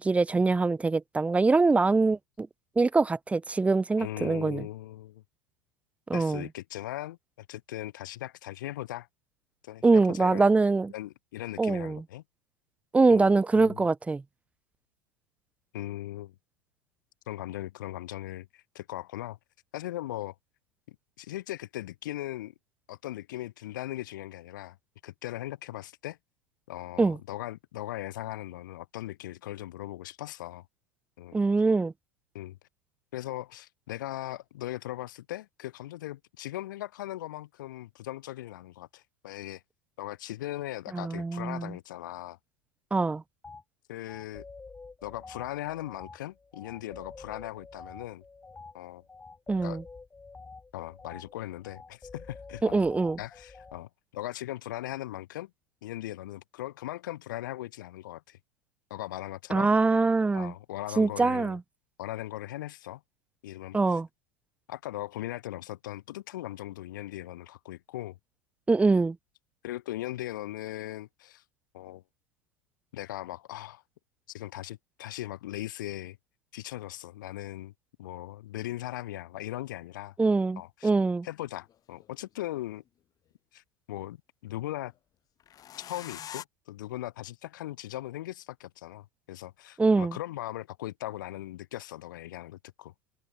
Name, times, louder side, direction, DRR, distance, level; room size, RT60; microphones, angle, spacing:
voice 1, 0.0-2.5 2.7-4.7 6.1-6.4 9.8-10.9 11.6-12.0 12.9-14.2 27.0-27.2 31.3-31.9 40.9-41.7 42.9-43.2 49.5-49.8 52.6-53.2 59.5-60.5 61.0-61.6 63.7-64.1 68.7-69.2 80.2-81.2 89.8-90.2, right 3 dB, 10° right, 1.4 m, -24 dB
voice 2, 4.0-5.2 6.1-9.1 9.6-10.4 10.9-12.2 13.1-13.8 15.7-16.3 17.3-19.4 19.7-20.3 20.9-22.5 22.9-24.8 25.0-26.2 26.7-30.6 31.2-31.4 32.3-32.6 33.1-39.6 40.0-42.4 43.9-44.4 45.0-48.2 48.7-49.0 49.6-49.8 50.7-52.8 53.2-55.5 55.8-58.4 58.9-59.7 60.3-61.6 62.0-63.0 63.4-64.0 64.7-68.2 68.9-69.1 69.6-71.4 71.7-72.0 72.9-73.8 74.3-76.2 76.5-77.7 78.0-80.1 80.6-80.9 81.2-82.8 83.5-84.2 84.4-84.9 85.8-92.9, left 15 dB, 60° left, 7.9 m, -39 dB
Beautiful Day, 43.4-43.6 44.1-53.8, left 4 dB, 15° left, 7.9 m, -48 dB
sound 1, 80.2-80.3 81.6-82.6 85.4-86.4, left 11 dB, 35° left, 5.3 m, -44 dB
open air
figure-of-eight pair, 85°, 11 cm